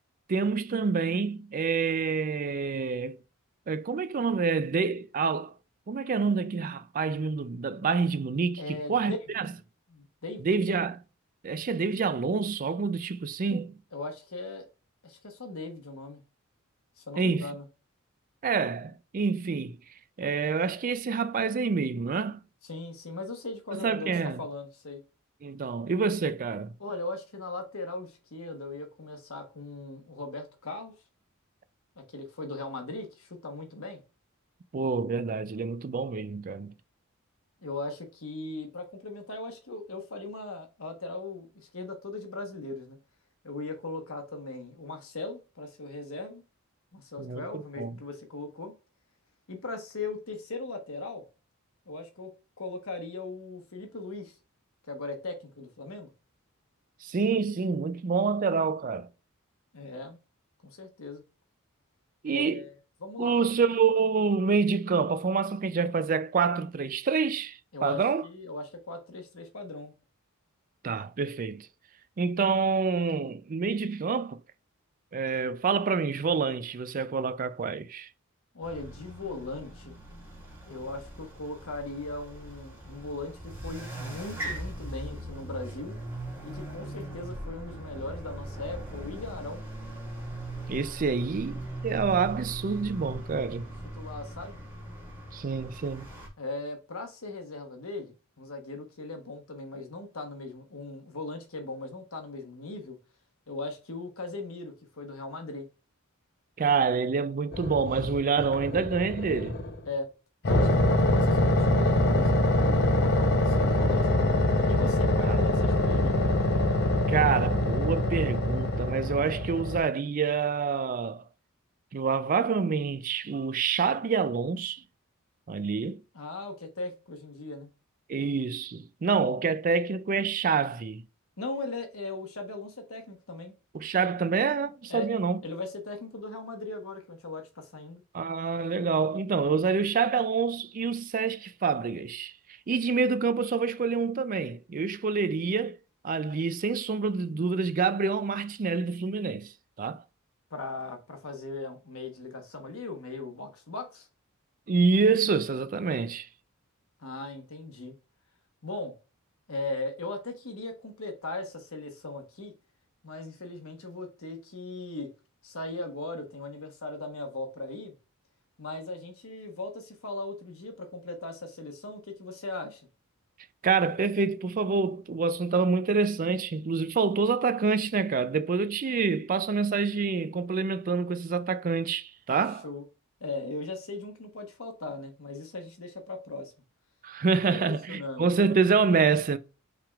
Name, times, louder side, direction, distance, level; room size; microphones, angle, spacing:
voice 1, 0.3-3.2 3.7-5.5 5.9-9.5 10.4-11.0 11.4-13.7 17.2-17.5 18.4-19.8 20.2-22.4 23.7-24.4 25.4-26.7 34.7-36.7 47.2-48.0 57.0-59.1 62.2-62.6 63.2-68.2 70.8-71.7 72.2-74.4 75.1-78.1 90.7-93.7 95.3-96.1 106.6-109.6 115.2-115.4 117.1-121.2 121.9-124.8 125.5-126.0 128.1-131.0 133.8-135.4 138.1-142.3 142.7-145.8 146.0-149.5 149.8-150.0 154.7-156.3 173.6-182.6 187.0-189.4, right 5 dB, 40° right, 0.4 m, -27 dB
voice 2, 8.6-9.2 9.9-10.7 13.9-14.7 15.0-16.2 17.0-17.7 22.7-25.0 26.8-30.9 32.0-34.0 37.6-43.0 43.4-46.4 46.9-48.7 49.5-51.2 51.9-52.3 52.6-54.3 54.9-56.1 59.7-60.2 60.6-61.2 62.2-62.7 63.0-63.3 67.7-69.9 78.5-80.0 80.7-86.0 86.4-89.6 94.0-94.6 96.4-103.0 103.5-105.7 109.8-110.1 110.4-114.3 114.7-116.2 126.1-127.7 131.4-133.5 134.9-135.1 135.4-138.0 150.5-154.1 157.0-158.0 158.6-158.9 159.5-162.5 163.0-165.1 165.4-167.9 168.6-172.8 182.3-182.8 183.2-186.5 187.5-188.3, left 2 dB, 70° left, 1.1 m, -38 dB
sound 1, 78.6-96.3, right 1 dB, 10° right, 1.7 m, -40 dB
sound 2, 107.5-109.8 110.4-119.8, left 1 dB, 50° left, 0.8 m, -24 dB
5.7 x 3.4 x 2.4 m
head